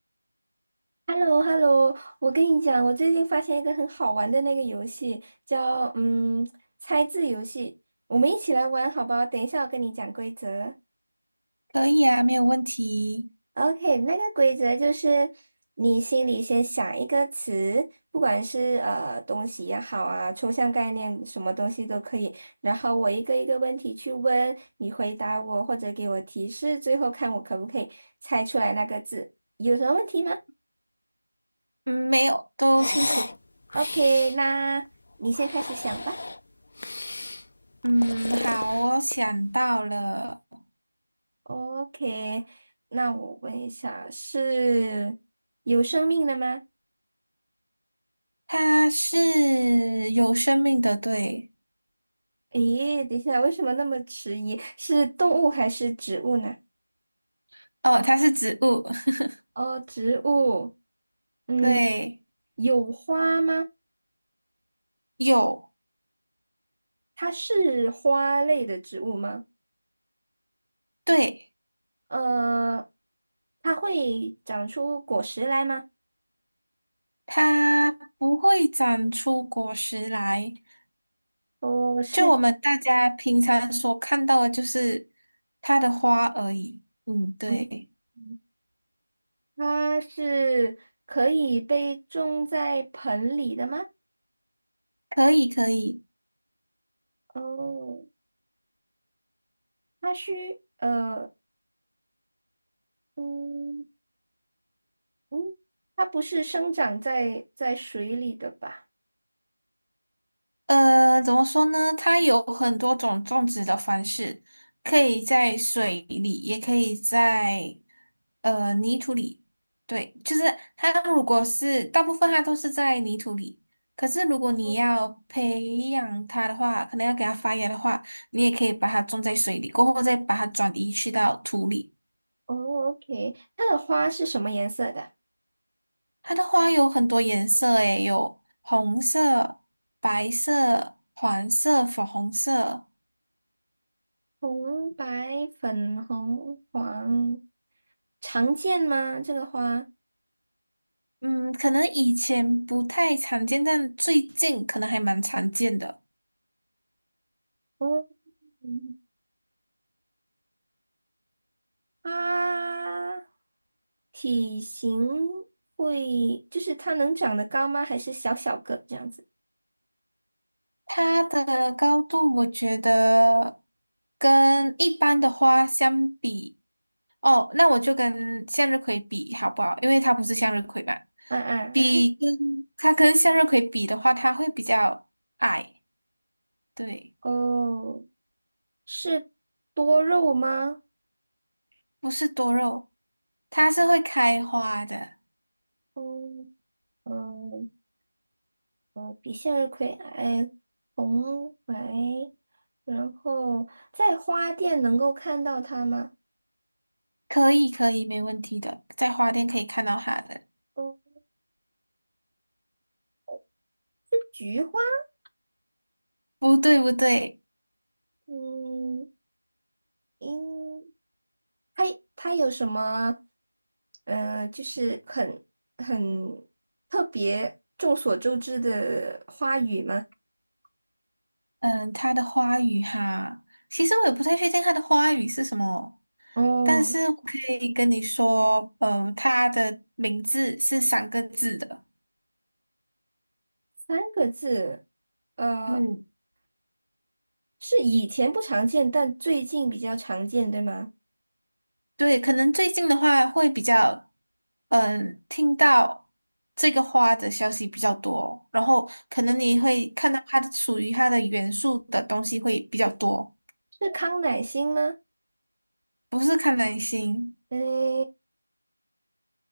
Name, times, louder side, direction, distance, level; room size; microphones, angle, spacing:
voice 1, 1.1-6.5 6.8-7.7 8.1-10.7 13.6-15.3 15.8-17.9 18.1-29.2 29.6-30.4 33.7-34.8 35.2-36.2 41.5-42.4 42.9-45.2 45.7-46.6 52.5-56.5 59.6-60.7 61.5-61.8 62.6-63.6 67.2-69.4 72.1-72.8 73.6-75.8 81.6-82.3 87.5-87.6 88.2-88.4 89.6-90.7 91.1-93.9 97.3-98.0 100.0-101.3 103.2-103.9 105.3-105.5 106.0-108.8 124.7-124.8 132.5-135.1 144.4-147.4 148.2-149.9 157.8-158.0 158.6-158.9 162.0-163.2 164.1-165.4 165.8-169.1 181.3-182.0 187.2-188.0 188.9-189.2 189.8-190.8 196.0-196.5 197.1-197.7 199.0-200.5 201.0-202.3 202.9-206.1 210.8-210.9 213.3-213.4 214.3-215.0 218.3-219.1 220.2-220.8 221.8-223.2 224.1-225.4 225.8-226.4 226.9-227.5 227.8-230.0 236.4-236.9 243.9-244.8 245.4-245.8 247.6-250.9 263.8-264.9 267.5-268.0, right 3 dB, 30° right, 0.6 m, -26 dB
voice 2, 11.7-13.3 31.9-33.3 37.8-40.6 48.5-51.5 57.8-59.3 61.6-62.1 65.2-65.6 71.1-71.4 77.3-77.9 78.2-80.6 82.1-85.0 85.6-86.8 87.1-87.8 95.2-96.0 110.7-114.4 114.8-117.7 118.4-119.3 119.9-123.5 124.0-131.9 136.2-138.3 138.7-139.5 140.0-140.9 141.2-142.8 151.2-155.9 170.9-173.6 174.2-176.5 177.2-181.0 181.7-185.0 185.4-185.7 186.8-187.0 192.0-192.8 193.5-195.1 207.3-210.4 216.4-217.3 231.6-233.4 233.7-235.9 236.7-241.8 245.7-246.0 252.0-254.0 254.7-256.0 256.6-263.3 266.1-267.3, right 1 dB, 75° right, 0.6 m, -23 dB
sound 1, 32.7-33.4 33.7-34.4 35.2-36.4 36.8-37.4 37.9-39.4, left 2 dB, 45° left, 0.3 m, -33 dB
5.7 x 2.5 x 2.6 m
figure-of-eight pair, 170°, 0 cm